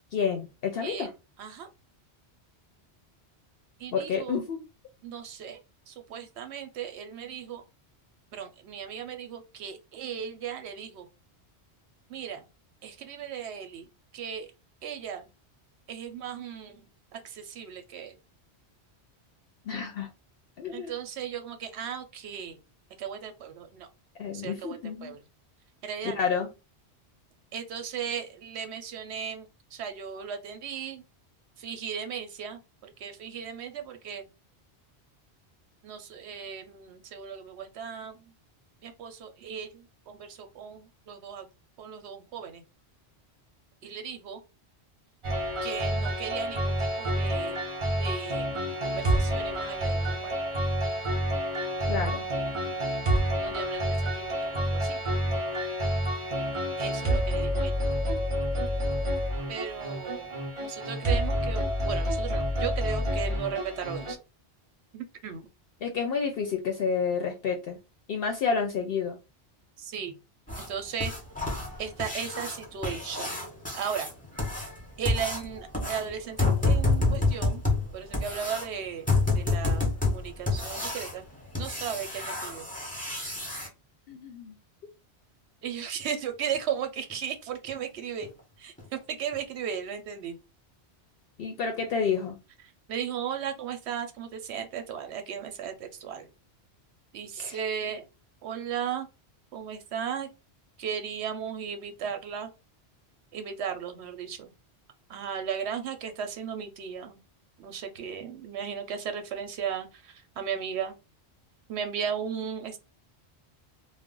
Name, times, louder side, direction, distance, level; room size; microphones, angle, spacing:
voice 1, 0.1-1.1 3.9-4.6 19.7-20.1 20.6-20.9 24.2-25.1 26.0-26.5 51.9-52.2 65.8-67.8 68.1-69.2 84.1-84.6 91.4-92.4 97.4-97.6, left 6 dB, 65° left, 0.7 m, -29 dB
voice 2, 0.8-1.1 1.4-1.7 3.8-4.4 5.0-5.6 5.9-7.6 8.3-11.1 12.1-12.4 12.8-13.9 14.1-14.5 14.8-15.3 15.9-18.2 20.7-22.6 23.0-23.9 24.3-25.2 25.8-26.2 27.5-31.0 31.6-34.3 35.8-38.2 38.8-41.5 41.8-42.6 43.8-44.4 45.6-47.6 48.0-50.4 53.4-55.0 56.8-57.8 59.5-60.3 60.6-64.2 64.9-65.5 69.8-70.1 70.7-71.1 71.8-73.4 73.7-74.1 75.0-77.6 77.9-81.2 81.6-82.7 85.6-88.3 88.6-90.4 92.9-96.3 97.1-98.1 98.4-99.1 99.5-100.3 100.8-102.5 103.3-104.5 105.1-107.2 107.6-110.9 111.7-112.8, right 8 dB, 80° right, 0.9 m, -36 dB
One thousand suspects, 45.2-64.1, equal, 30° right, 0.7 m, -29 dB
sound 1, 70.5-83.7 86.0-86.1 86.5-86.6 87.1-87.2 87.7-87.8 88.2-88.4 88.8-88.9 89.3-89.4, left 3 dB, 10° left, 1.0 m, -29 dB
2.4 x 2.0 x 3.7 m
omnidirectional pair, 1.1 m